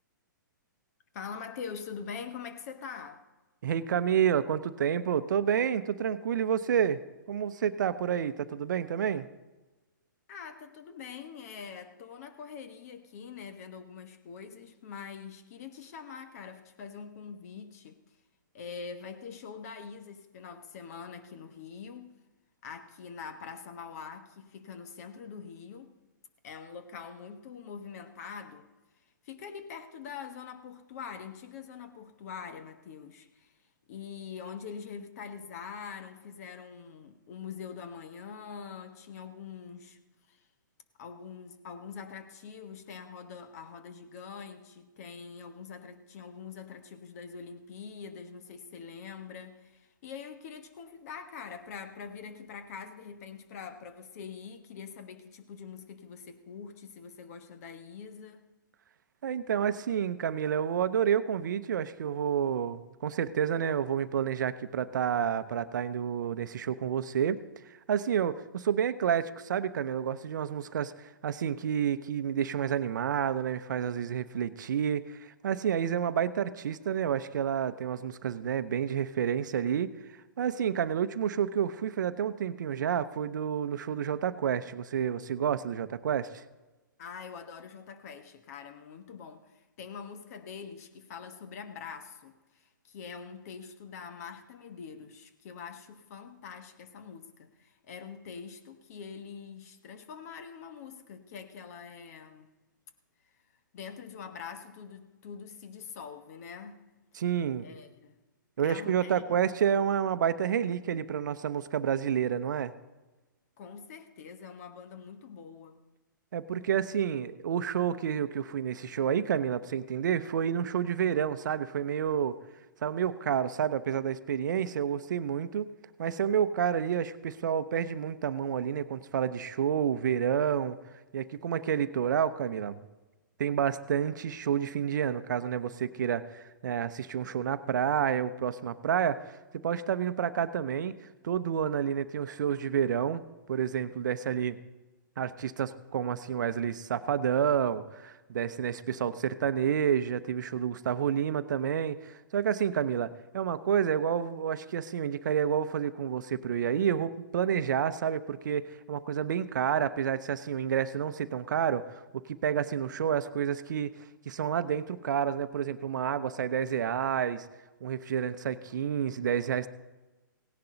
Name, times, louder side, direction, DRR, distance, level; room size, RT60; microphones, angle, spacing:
voice 1, 1.1-3.2 7.6-7.7 10.3-18.0 18.5-22.2 22.6-26.0 26.4-28.7 29.2-33.5 33.9-40.0 40.3-40.5 41.0-58.5 87.0-102.5 103.7-106.8 107.6-108.2 108.6-109.3 113.6-115.8, left 6 dB, 50° left, 9 dB, 1.3 m, -44 dB
voice 2, 3.6-7.0 7.3-9.3 59.2-67.4 67.9-79.9 80.4-86.4 107.2-107.6 108.6-112.7 116.3-122.4 122.8-125.7 126.0-130.8 131.1-132.8 133.4-139.4 139.6-141.0 141.2-143.2 143.5-144.6 145.2-167.4 167.8-169.7, right 8 dB, 65° right, 13 dB, 0.7 m, -29 dB
17.0 x 10.5 x 3.9 m, 1.2 s
hypercardioid pair, 130°, 11 cm